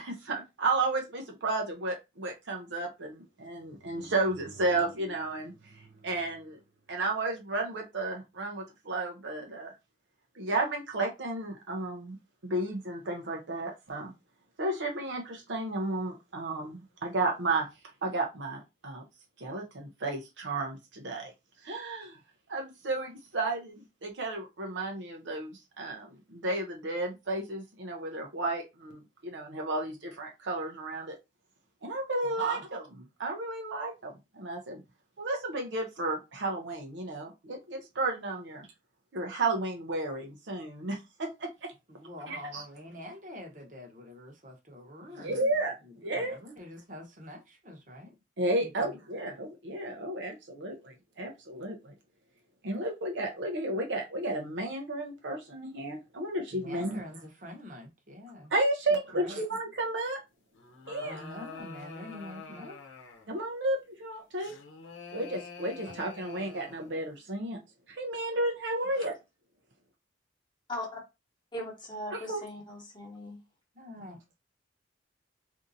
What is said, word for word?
So I'll always be surprised at what, what comes up and, and, and shows itself, you know, and and and I always run with the run with the flow. But, uh, but yeah, I've been collecting um, beads and things like that. So so it should be interesting. I'm gonna, um I got my I got my uh, skeleton face charms today. I'm so excited. They kind of remind me of those um, Day of the Dead faces, you know, where they're white and, you know, and have all these different colors around it. And I really like them. I really like them. And I said, well, this will be good for Halloween, you know. Get get started on your, your Halloween wearing soon. Well, Halloween and Day of the Dead, whatever is left over. Yeah, yeah. They just have some extras, right? Hey, oh, yeah, oh, yeah, oh, absolutely, absolutely. And look, we got look here. We got we got a Mandarin person here. I wonder if she's Mandarin's Mandarin. a friend of mine. Yeah. Hey, is she? Would she want to come up? Yeah. Oh, Mandarin, you want to come up? Come on up if you want to. We're just we're just talking. We ain't got no better sense. Hey, Mandarin, how are you? Oh, hey, what's up? Hussein, Al Sani. Hi.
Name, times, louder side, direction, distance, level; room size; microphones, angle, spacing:
voice 1, 0.0-6.6 6.9-9.7 10.4-12.2 12.4-14.1 14.6-17.7 18.0-19.0 19.4-21.3 21.6-22.2 22.5-31.2 31.8-34.8 35.2-38.7 39.1-41.7 42.3-42.6 45.1-45.8 46.0-46.4 48.4-51.9 52.6-57.0 58.5-60.2 60.9-61.2 63.3-64.6 65.1-67.6 67.9-69.1 72.1-72.4, right 2 dB, 70° right, 0.6 m, -33 dB
voice 2, 41.9-45.6 46.1-48.1 48.6-49.0 56.5-58.5 59.1-59.4 61.0-62.8 73.8-74.2, left 1 dB, 45° right, 1.0 m, -46 dB
sound 1, 60.5-63.4 64.4-67.0, left 4 dB, 85° left, 0.8 m, -46 dB
voice 3, 70.7-71.0 71.5-73.4, left 1 dB, 25° left, 1.0 m, -39 dB
3.7 x 2.7 x 2.6 m
head